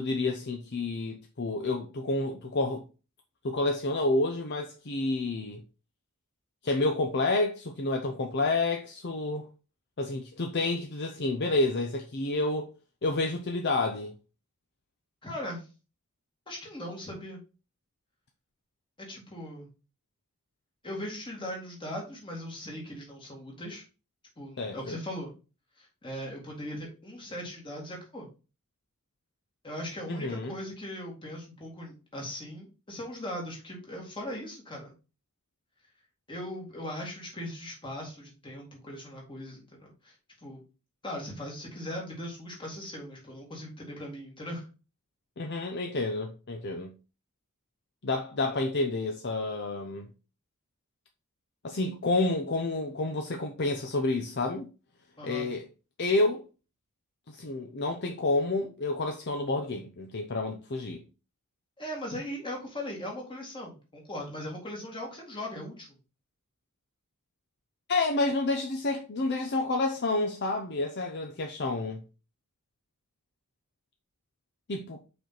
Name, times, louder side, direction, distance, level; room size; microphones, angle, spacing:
voice 1, 0.0-2.8 3.4-5.6 6.6-9.5 10.0-12.7 13.0-14.1 24.6-25.0 30.1-30.6 45.4-46.9 48.0-50.1 51.6-54.7 55.2-55.6 56.0-56.4 57.3-61.0 67.9-72.0 74.7-75.0, left 2 dB, 50° left, 0.7 m, -29 dB
voice 2, 15.2-15.7 16.5-17.4 19.0-19.7 20.8-23.8 24.4-25.3 25.8-28.3 29.6-34.9 36.3-40.1 40.4-40.6 41.0-44.7 55.2-55.5 61.8-65.9, left 1 dB, 25° left, 2.2 m, -39 dB
5.5 x 4.4 x 3.9 m
head